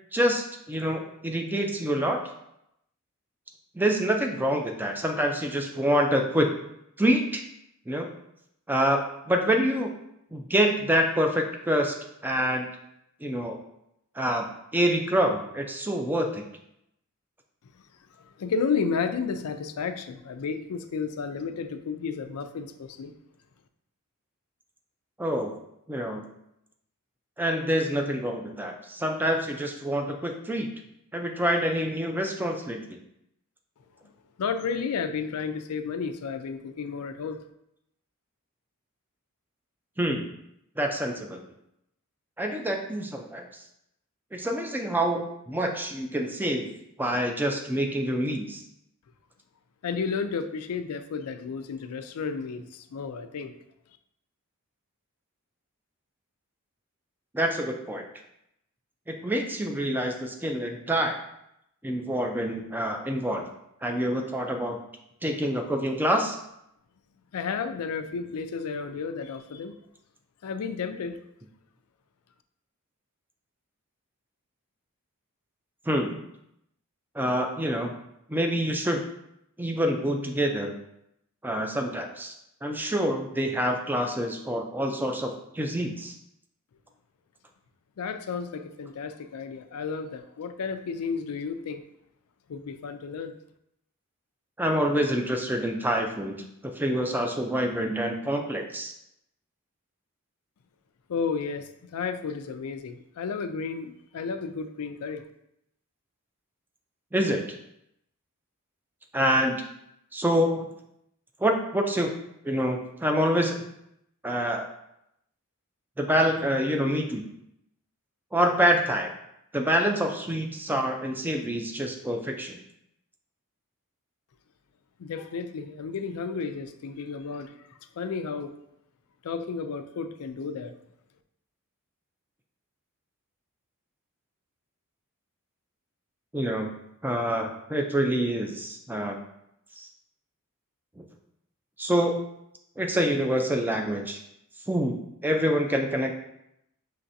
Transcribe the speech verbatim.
just, you know, irritates you a lot, there's nothing wrong with that. Sometimes you just want a quick treat, you know. Uh, but when you get that perfect crust and, you know, uh, airy crumb, it's so worth it. I can only imagine the satisfaction. My baking skills are limited to cookies or muffins mostly. Oh, you know, and there's nothing wrong with that. Sometimes you just want a quick treat. Have you tried any new restaurants lately? Not really. I've been trying to save money, so I've been cooking more at home. Hmm, that's sensible. I do that too sometimes. It's amazing how much you can save by just making your meals. And you learn to appreciate the effort that goes into restaurant meals more, I think. That's a good point. It makes you realize the skill and time involved in uh, involved. Have you ever thought about taking a cooking class? I have. There are a few places around here that offer them. I've been tempted. Hmm. Uh, you know, maybe you should even go together uh, sometimes. I'm sure they have classes for all sorts of cuisines. That sounds like a fantastic idea. I love that. What kind of cuisines do you think would be fun to learn? I'm always interested in Thai food. The flavors are so vibrant and complex. Oh yes, Thai food is amazing. I love a green. I love a good green curry. Is it? And so, what what's your you know? I'm always uh, the bal uh, you know me too or pad thai. The balance of sweet, sour, and savory is just perfection. Definitely, I'm getting hungry just thinking about it. It's funny how talking about food can do that. You know, uh, it really is. Uh, so it's a universal language. Food, everyone can connect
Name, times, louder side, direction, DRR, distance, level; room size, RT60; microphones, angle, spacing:
voice 1, 0.1-2.2 3.7-6.5 7.0-7.4 7.9-8.1 8.7-9.9 10.3-12.0 12.2-12.7 13.2-13.6 14.2-14.5 14.7-16.4 25.2-25.5 25.9-26.2 27.4-30.7 31.1-32.8 40.0-40.3 40.8-41.4 42.4-43.4 44.3-46.7 47.0-48.6 57.3-58.0 59.1-61.2 61.8-63.5 63.8-64.8 65.2-66.4 75.9-76.2 77.1-77.9 78.3-79.0 79.6-80.7 81.4-82.3 82.6-86.1 94.6-96.4 96.6-98.9 107.1-107.4 109.1-109.6 110.1-110.7 111.4-112.1 112.4-113.6 114.2-114.6 116.0-117.3 118.3-119.1 119.5-122.6 136.3-136.7 137.0-139.2 139.8-139.9 141.0-141.1 141.8-142.2 142.8-144.2 144.7-145.0 145.2-146.1, equal, 10° right, 3 dB, 0.4 m, -26 dB
voice 2, 18.2-23.1 34.4-37.4 49.8-53.5 67.3-69.7 70.4-71.2 88.0-91.8 92.5-93.3 101.1-105.2 125.0-127.5 128.0-128.6 129.2-130.7, left 5 dB, 85° left, 9 dB, 0.4 m, -32 dB
5.7 x 3.2 x 2.6 m, 0.80 s
head